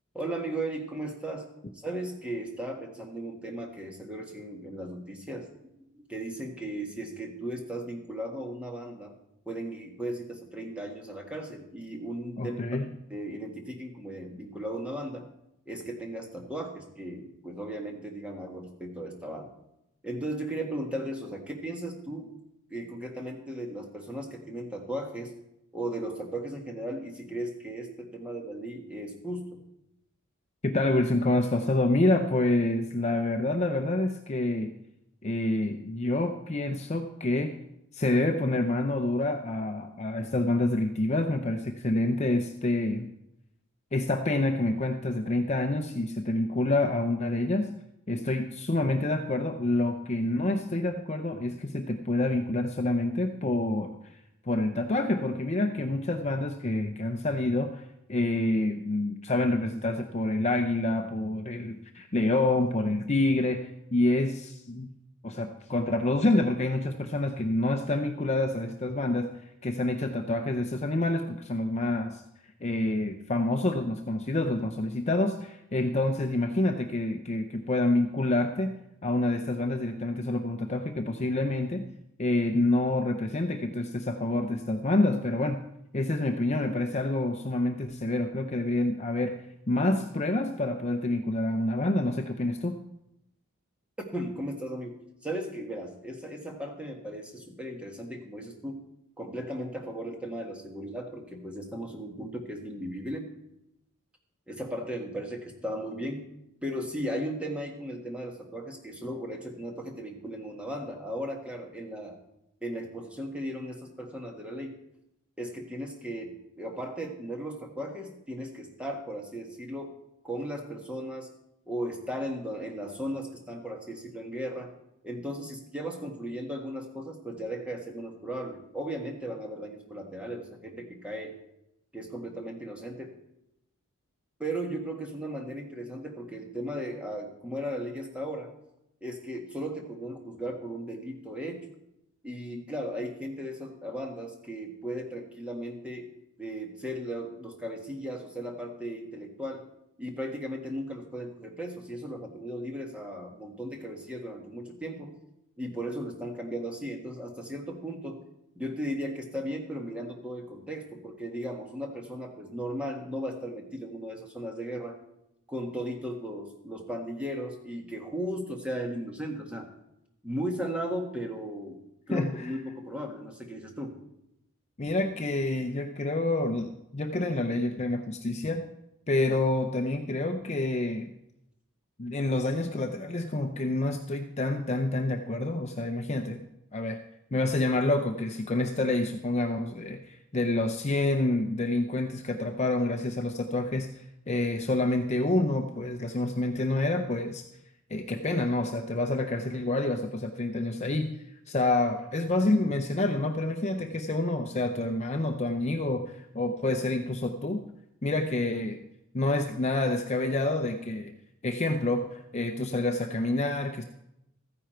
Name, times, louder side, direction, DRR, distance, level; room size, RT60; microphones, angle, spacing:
voice 1, 0.1-1.5 1.8-5.5 5.8-9.1 9.4-12.6 13.1-15.3 15.7-19.5 20.0-22.3 22.7-25.3 25.7-29.6 48.1-48.3 94.1-98.8 99.2-103.3 104.5-106.3 106.6-112.2 112.6-114.8 115.4-120.0 120.2-121.3 121.7-124.7 125.0-131.4 131.9-133.1 134.4-138.5 139.0-141.7 142.2-146.1 146.4-149.6 150.0-155.1 155.6-158.2 158.5-165.0 165.5-169.7 170.2-171.8 172.1-174.0, right 1 dB, 5° right, 1 dB, 1.7 m, -36 dB
voice 2, 12.4-12.9 30.6-34.7 35.2-37.6 37.9-43.1 43.9-47.7 48.1-53.9 54.5-64.9 65.2-69.3 69.6-72.2 72.6-78.7 79.0-81.8 82.2-85.6 85.9-89.4 89.7-92.8 172.1-172.5 174.8-178.6 179.1-181.1 182.0-186.5 186.7-187.0 187.3-197.5 197.9-201.1 201.5-207.6 208.0-208.8 209.1-211.1 211.4-213.8, left 2 dB, 30° left, 5 dB, 0.6 m, -27 dB
14.0 x 9.8 x 4.5 m, 0.82 s
head